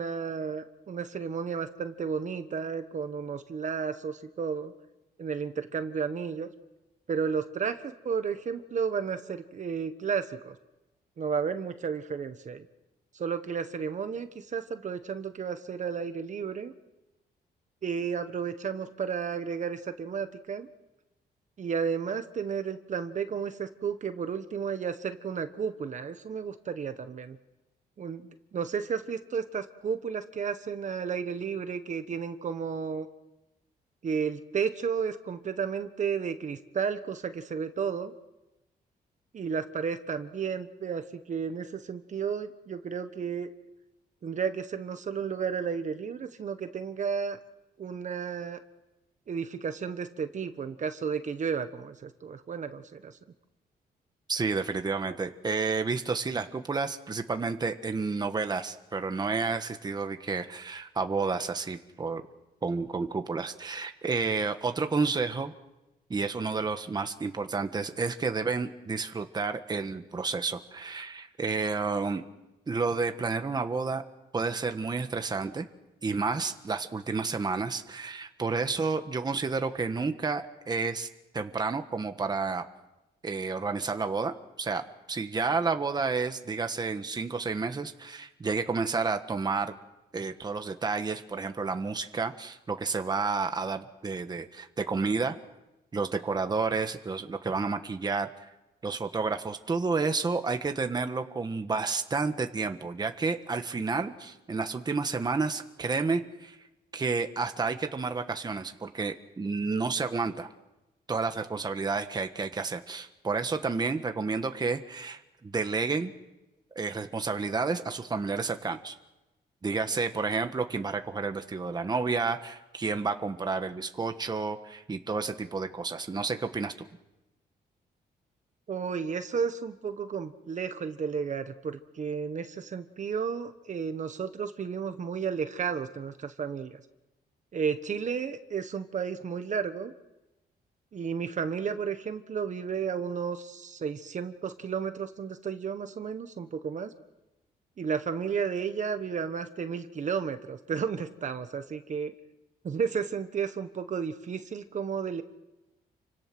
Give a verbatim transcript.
una ceremonia bastante bonita, con unos lazos y todo, en el intercambio de anillos, pero los trajes, por ejemplo, van a ser eh, clásicos, no va a haber mucha diferencia ahí. Solo que la ceremonia, quizás aprovechando que va a ser al aire libre, eh, aprovechamos para agregar esa temática y además tener el plan B, como dices tú, que por último haya cerca una cúpula, eso me gustaría también. Un- no sé si has visto estas cúpulas que hacen al aire libre, que tienen como que el techo es completamente de cristal, cosa que se ve todo, y las paredes también, así que en ese sentido yo creo que tendría que ser no solo un lugar al aire libre, sino que tenga una edificación de este tipo en caso de que llueva, como dices tú. Es buena consideración. Sí, definitivamente. He visto, sí, las cúpulas, principalmente en novelas, pero no he asistido de que a bodas así por, con, con cúpulas. Eh, otro consejo, y es uno de los más importantes, es que deben disfrutar el proceso. Eh, um, lo de planear una boda puede ser muy estresante y más las últimas semanas. Por eso yo considero que nunca es temprano como para eh, organizar la boda. O sea, si ya la boda es, dígase, en cinco o seis meses, ya hay que comenzar a tomar eh, todos los detalles, por ejemplo, la música, lo que se va a dar de, de- de comida, los decoradores, los, los que van a maquillar, los fotógrafos, todo eso hay que tenerlo con bastante tiempo, ya que al final, en las últimas semanas, créeme que hasta hay que tomar vacaciones porque no se aguanta todas las responsabilidades que hay que, hay que hacer. Por eso también recomiendo que deleguen eh, responsabilidades a sus familiares cercanos. Dígase, por ejemplo, quién va a recoger el vestido de la novia, quién va a comprar el bizcocho y todo ese tipo de cosas. No sé qué opinas tú. Uy, eso es un poco complejo el delegar, porque en ese sentido eh, nosotros vivimos muy alejados de nuestras familias. Eh, Chile es un país muy largo y mi familia, por ejemplo, vive a unos seiscientos kilómetros donde estoy yo, más o menos, un poco más, y la familia de ella vive a más de mil kilómetros de donde estamos, así que en ese sentido es un poco difícil como delegar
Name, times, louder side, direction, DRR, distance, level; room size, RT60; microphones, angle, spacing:
voice 1, 0.0-4.7 5.2-6.5 7.1-10.5 11.2-12.6 13.1-16.7 17.8-20.7 21.6-27.4 28.0-33.1 34.0-38.1 39.3-43.5 44.2-47.4 47.8-48.6 49.3-53.1 128.7-136.8 137.5-139.9 140.9-146.9 147.8-152.1 152.6-155.2, right 6 dB, 45° right, 9 dB, 1.4 m, -32 dB
voice 2, 54.3-62.2 62.6-65.5 66.1-72.2 72.7-74.0 74.3-75.7 76.0-81.1 81.3-82.6 83.2-89.7 90.1-95.4 95.9-98.3 98.8-106.6 106.9-110.5 111.1-116.1 116.7-119.0 119.6-126.9, right 4 dB, 25° right, 7 dB, 1.4 m, -30 dB
30.0 x 25.0 x 6.2 m, 0.99 s
cardioid pair, 125°, 17 cm